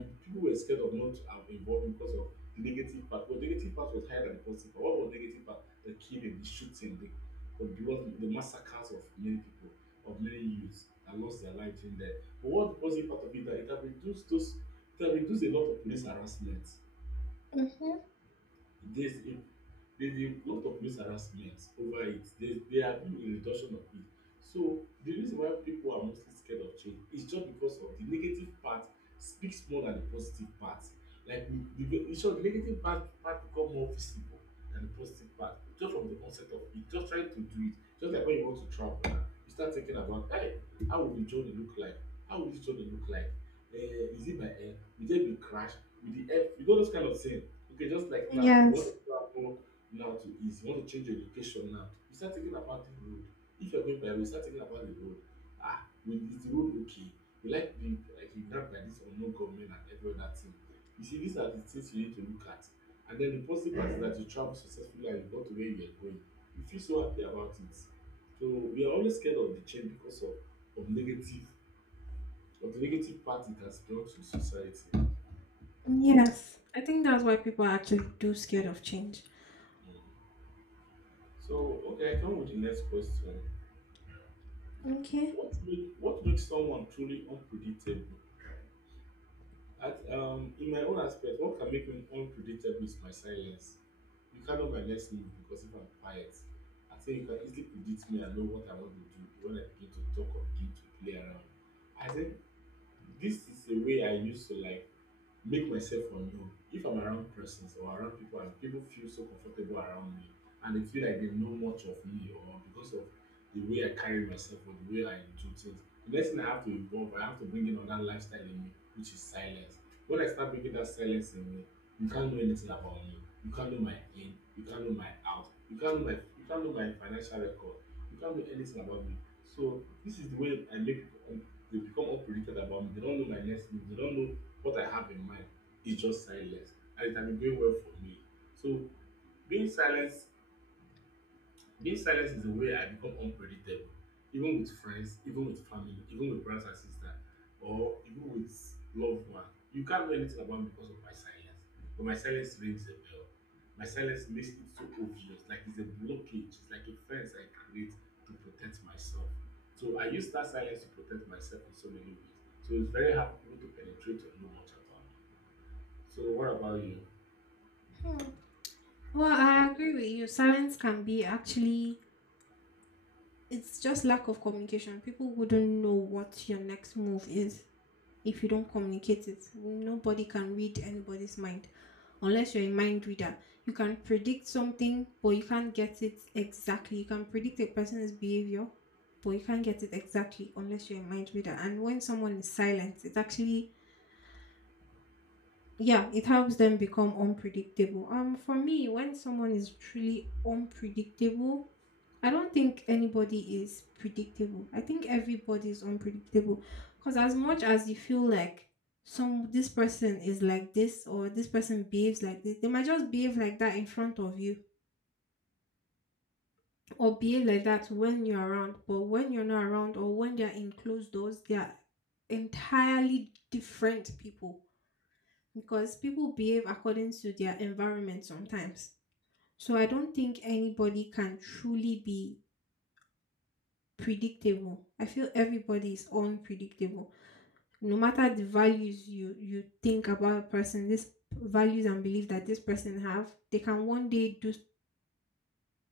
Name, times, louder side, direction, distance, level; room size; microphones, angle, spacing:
voice 1, 0.0-2.3 2.6-5.6 6.1-7.1 7.6-9.4 10.0-10.7 11.1-14.5 15.0-16.6 18.8-19.4 20.0-21.5 21.8-24.0 24.5-26.1 26.5-28.8 29.4-30.8 31.3-34.3 34.7-35.1 35.4-35.5 35.8-37.7 38.0-39.2 39.6-41.9 42.3-43.3 43.7-45.7 46.0-47.4 47.8-49.5 49.9-51.9 52.2-53.2 53.6-55.2 55.6-55.8 56.0-57.1 57.4-60.5 61.0-62.5 63.1-66.2 66.7-67.7 68.4-70.3 70.8-71.4 72.6-75.1 75.9-76.0 78.6-78.7 79.8-80.0 81.5-83.4 84.1-84.2 85.3-88.0 88.4-88.6 89.8-93.6 94.3-96.3 97.1-99.9 100.2-100.7 101.0-101.4 102.0-102.4 103.2-104.8 105.4-110.3 110.6-113.0 113.5-115.8 116.1-118.7 119.0-119.7 120.1-121.6 122.0-123.1 123.5-125.4 125.7-127.7 128.2-129.2 129.6-129.8 130.0-131.4 131.7-134.4 134.6-135.4 135.8-136.6 137.0-138.2 138.6-138.9 139.5-140.2 141.8-143.8 144.3-146.7 147.0-147.1 147.6-148.5 148.9-149.5 149.7-151.4 152.0-153.2 153.8-156.4 156.7-156.8 157.1-157.9 158.3-159.2 159.8-160.8 161.1-161.4 161.8-162.2 162.7-164.6 164.9-165.0 166.2-167.0, right 1 dB, 60° right, 2.6 m, -37 dB
voice 2, 17.5-18.0 48.3-48.8 75.8-76.4 76.7-79.7 84.8-85.3 168.0-168.3 169.1-171.9 173.5-177.6 178.2-181.9 182.2-183.3 183.7-188.7 189.2-193.6 194.2-194.3 195.8-201.6 202.2-208.5 209.1-214.6 217.0-221.7 222.3-224.0 224.4-224.5 225.7-228.9 229.6-232.3 234.0-237.4 237.8-241.0 241.3-244.6, left 2 dB, 85° left, 1.5 m, -31 dB
9.2 x 4.8 x 3.6 m
head